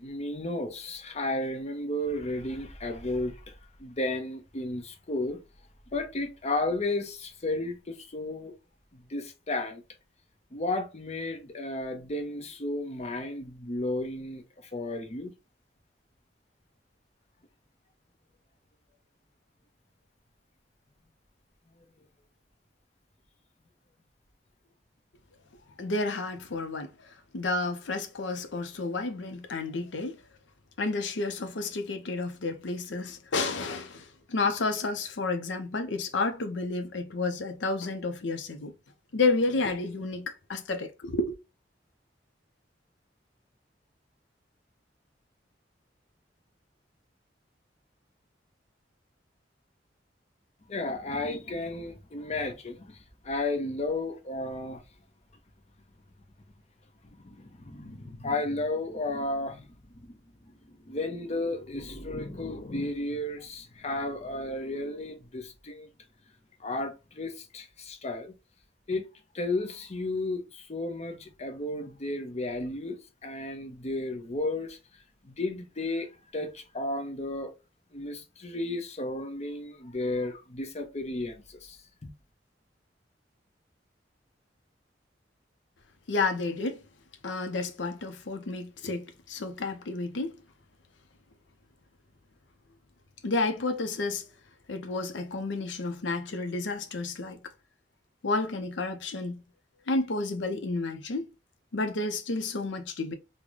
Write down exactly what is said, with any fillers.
Minos. I remember reading about them in school, but it always felt so distant. What made uh, them so mind blowing for you? Their heart for one. The frescoes are so vibrant and detailed, and the sheer sophisticated of their places. Knossos, for example, it's hard to believe it was a thousand of years ago. They really had a unique aesthetic. Yeah, I can imagine. I love uh, I love uh, when the historical periods have a really distinct artist style. It tells you so much about their values and their words. Did they touch on the mystery surrounding their disappearances? Yeah, they did. Uh, that's part of what makes it so captivating. The hypothesis it was a combination of natural disasters like volcanic eruption and possibly invention, but there is still so much debate.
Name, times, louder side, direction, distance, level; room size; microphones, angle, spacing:
voice 1, 0.0-3.5 3.8-5.4 5.9-8.5 8.9-9.8 10.5-14.4 14.7-15.3 50.7-53.0 53.2-54.8 57.2-59.7 59.9-60.2 60.9-65.9 66.6-68.3 68.9-69.1 69.3-74.8 75.2-77.5 77.9-82.1, left 2 dB, 40° left, 0.7 m, -33 dB
voice 2, 25.8-30.2 30.8-38.7 39.1-41.3 86.1-86.8 87.2-90.4 93.2-94.3 94.7-97.4 98.2-99.4 99.9-101.3 101.7-103.1, left 3 dB, 85° left, 0.6 m, -31 dB
3.7 x 2.1 x 3.1 m
head